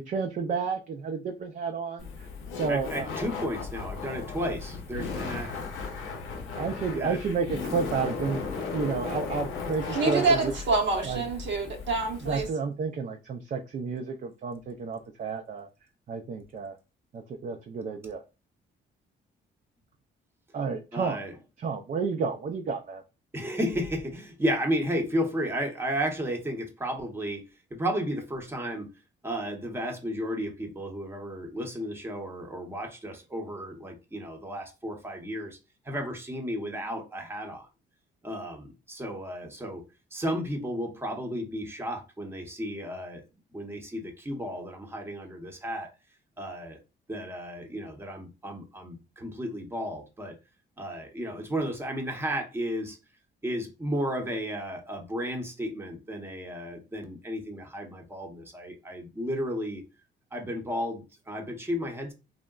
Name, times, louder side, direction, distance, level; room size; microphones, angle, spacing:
voice 1, 0.0-2.1 2.5-3.1 6.6-8.4 8.7-10.5 11.1-11.2 12.2-15.7 16.1-16.7 17.1-18.2 20.5-21.2 21.6-23.0, right 5 dB, 40° right, 0.4 m, -31 dB
Laughter, 2.0-12.5, left 4 dB, 85° left, 0.7 m, -36 dB
voice 2, 2.7-5.6 6.9-7.2 20.9-21.3 23.3-27.4 27.7-28.9 29.2-35.6 35.9-37.7 38.2-39.8 40.1-43.2 43.5-45.9 46.4-46.8 47.1-50.4 50.8-53.0 53.4-59.8 60.3-62.1, equal, 10° right, 0.7 m, -33 dB
voice 3, 9.9-12.5, right 3 dB, 65° right, 0.8 m, -26 dB
3.7 x 2.1 x 2.2 m
cardioid pair, 90°, 20 cm